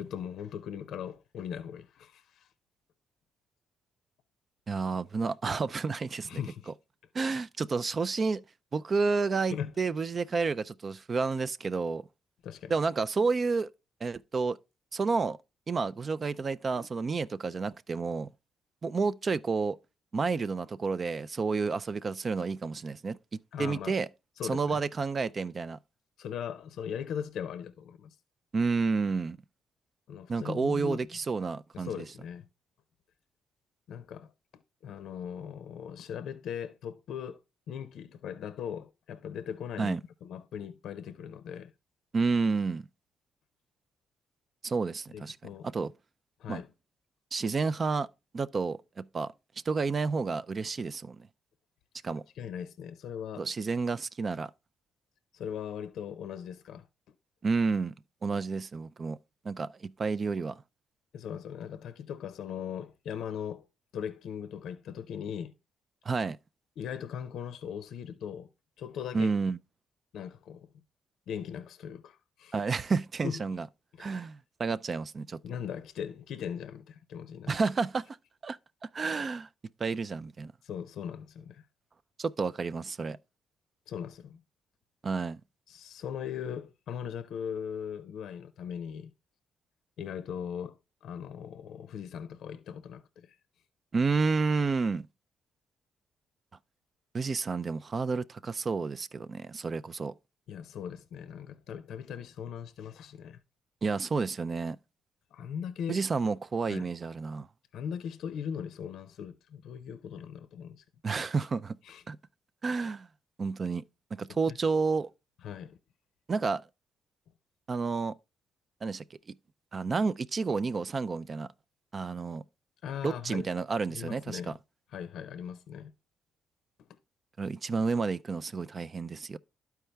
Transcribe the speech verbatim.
ちょっともう本当車から降りない方がいい。いやー危な、危ないですね、結構。ちょっと初心、僕が行って無事で帰れるかちょっと不安ですけど、確かに。でもなんかそういう、えっと、その、今ご紹介いただいたその三重とかじゃなくても、も、もうちょいこう、マイルドなところでそういう遊び方するのはいいかもしれないですね。行ってああ、みまあ、て、そうそですの場ね。で考えてみたいな。それは、そのやり方自体はありだと思います。うーん。あの、普なん通か応用でに、きそうな感そうじでですした。ね。なんか、あのー調べてトップ人気とかだと、やっぱ出てこないはのがい。マップにいっぱい出てくるので、うーん。そうですね、えっ確かに。あと、と、はまあ、い。自然派だと、やっぱ人がいない方が嬉しいですもんね。しかも、間違いないですね。それは、自然が好きなら、それは割と同じですか。うん、同じです、僕も。なんか、いっぱいいるよりは。そうなんですよね。なんか滝とかその山のトレッキングとか行った時に、はい。意外と観光の人多すぎると、ちょっとだうけん。なんかこう、元気なくすというか、はい。テンションが下がっちゃいますね、ちょっなと。んだ、来て、来てんじゃんみたいな気持ちになる。いっぱいいるじゃん、みたいな。そう、そうなんですよね。ちょっとわかります、それ。そうなんですよ。はい。そういう天の弱具合のために、意外と、あの、富士山とかは行ったことなくて。うーん。あ富士山でもハードル高そうですけどね、それこそ。いや、そうですね。なんかたびたびたび遭難してますしね。いや、そうですよね。あんだ富士け、山も怖いイはい、メージあるな。あんだけ人いるのに遭難するってどういうことなんだろうと思うんですけど。本当に。なんか登頂、はい。なんか、あの、何でしたっけ、いあ、なんいち号、に号、さん号みたいな、あの、ロッああ、はい。チみたいなのがあるんあですりよまね、す確ね。か。はいはい、ありますね。だから一番上まで行くのすごい大変ですよ。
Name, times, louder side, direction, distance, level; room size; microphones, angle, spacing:
voice 1, 0.0-2.5 6.2-6.7 9.5-9.7 12.4-12.7 23.5-23.9 24.4-24.8 26.2-28.2 30.1-31.0 31.7-32.5 33.9-34.3 34.8-37.4 37.7-41.7 45.1-45.7 46.4-46.7 52.4-53.5 55.3-56.9 61.1-63.7 63.9-65.5 66.8-68.5 68.8-69.3 70.1-70.7 71.3-72.6 73.2-73.4 74.0-74.2 75.4-77.5 80.6-81.6 83.9-84.4 85.7-89.1 90.0-93.4 100.5-103.4 105.3-106.0 106.7-106.9 107.7-110.8 111.8-112.0 114.5-114.6 115.4-115.8 122.8-123.5 123.9-124.6 124.9-125.9 126.9-127.0, left 8 dB, 75° left, 0.5 m, -39 dB
voice 2, 4.7-6.4 6.7-6.8 7.1-8.4 8.7-12.0 12.7-13.7 14.0-14.6 14.9-15.4 15.7-18.3 18.8-19.8 20.1-24.1 24.5-25.8 28.5-29.4 30.3-32.0 39.8-40.0 42.1-42.9 44.6-45.4 45.7-45.9 46.5-46.6 47.3-48.1 48.3-49.3 49.7-51.3 52.0-52.2 53.4-54.5 57.4-57.9 58.2-59.2 59.4-60.6 66.1-66.4 69.1-69.6 72.5-73.7 74.0-75.4 77.5-78.2 78.4-79.5 79.8-80.5 82.2-83.2 85.0-85.4 93.9-95.1 97.1-100.1 103.8-104.8 105.9-107.5 111.0-111.8 112.1-112.2 112.6-113.1 113.4-113.8 114.2-115.1 116.3-116.6 117.7-118.2 118.8-119.0 119.7-121.5 121.9-122.4 123.0-124.5 127.4-129.4, right 4 dB, 40° right, 0.3 m, -30 dB
11.5 x 4.6 x 3.3 m
cardioid pair, 90°, 0 cm